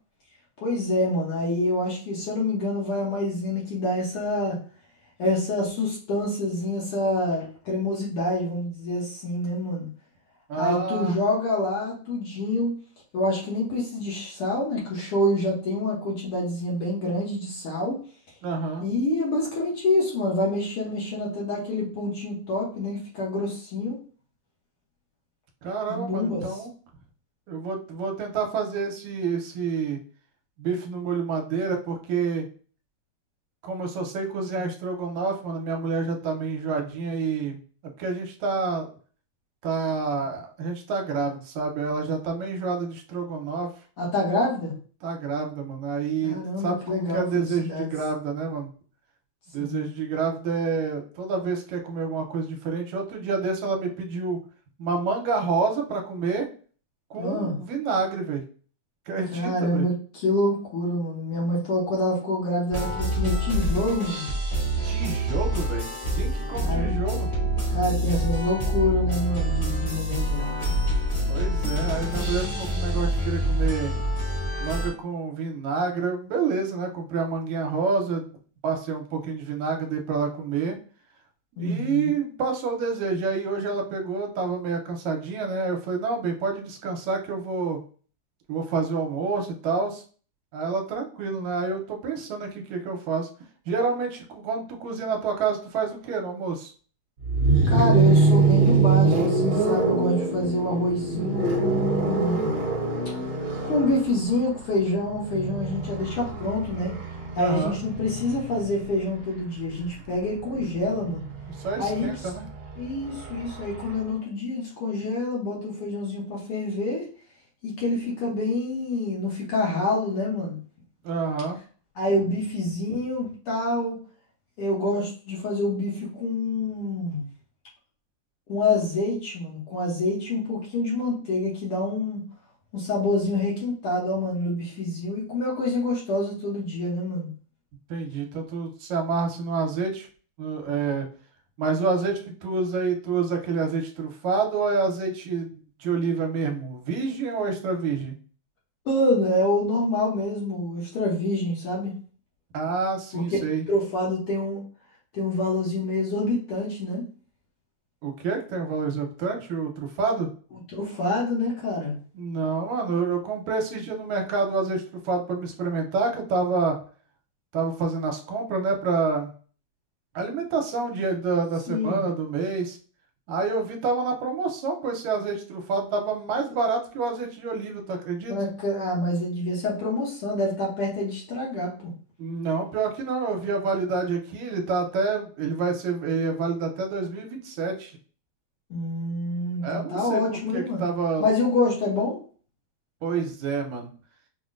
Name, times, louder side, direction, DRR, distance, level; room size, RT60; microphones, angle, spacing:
voice 1, 0.6-4.6 5.2-9.9 10.6-12.7 13.1-18.0 18.8-24.0 25.9-26.6 44.0-44.7 46.2-47.9 49.6-49.9 57.2-57.6 59.3-64.3 66.6-66.8 67.7-70.8 81.6-82.1 97.7-102.5 103.6-106.9 107.4-111.2 111.8-112.3 112.8-117.0 117.6-120.6 122.0-124.0 124.6-127.2 128.5-132.2 132.7-137.3 148.8-151.9 153.1-153.2 153.7-154.6 155.1-157.0 160.7-162.0 171.7-172.0 178.3-181.9 188.7-190.8 191.2-192.2, left 2 dB, 65° left, -4 dB, 1.5 m, -26 dB
voice 2, 10.5-11.2 18.4-18.8 25.6-26.7 27.5-30.0 30.6-32.5 33.6-37.6 38.0-38.9 39.6-43.7 45.0-48.7 49.5-54.4 54.8-56.5 57.1-58.4 59.1-59.9 64.8-65.9 66.2-67.3 71.3-73.9 74.6-78.3 78.6-80.8 81.5-87.8 88.5-90.0 90.5-93.3 93.7-96.7 107.4-107.8 111.6-112.5 121.0-121.6 137.9-140.1 140.4-141.1 141.6-145.5 145.8-148.2 152.5-153.6 158.0-160.3 162.2-166.8 167.5-169.3 170.2-172.8 173.3-178.4 182.2-187.9 189.6-191.3 193.0-193.9, right 4 dB, 85° right, 2 dB, 2.0 m, -28 dB
sound 1, 62.7-74.9, equal, 15° left, 0.7 m, -26 dB
sound 2, 97.2-109.2 110.4-114.0, right 3 dB, 60° right, 1.4 m, -25 dB
5.5 x 2.1 x 2.5 m, 0.41 s
omnidirectional pair, 3.3 m